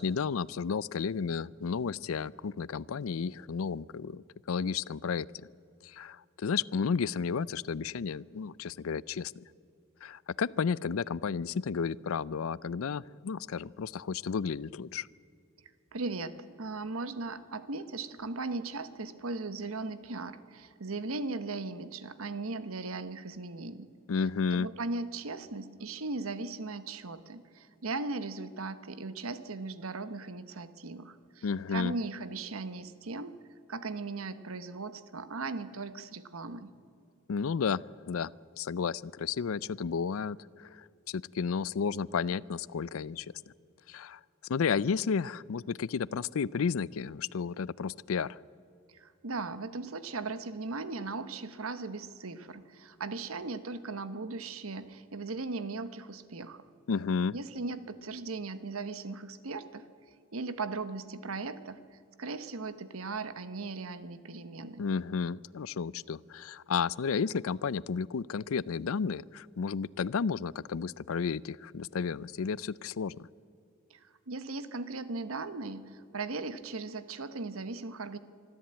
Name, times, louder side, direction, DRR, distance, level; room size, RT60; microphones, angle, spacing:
voice 1, 0.0-5.5 5.8-9.4 10.0-15.1 24.1-24.7 31.4-31.9 37.3-43.3 43.9-44.2 44.5-48.4 56.9-57.4 64.8-73.3, left 6 dB, 70° left, 22 dB, 0.4 m, -32 dB
voice 2, 15.9-23.9 24.5-31.4 31.7-33.4 33.7-36.7 49.0-56.6 57.3-59.9 60.3-61.8 62.2-64.8 73.9-74.0 74.3-78.2, right 3 dB, 75° right, 13 dB, 1.1 m, -38 dB
24.5 x 13.5 x 8.8 m, 2.5 s
head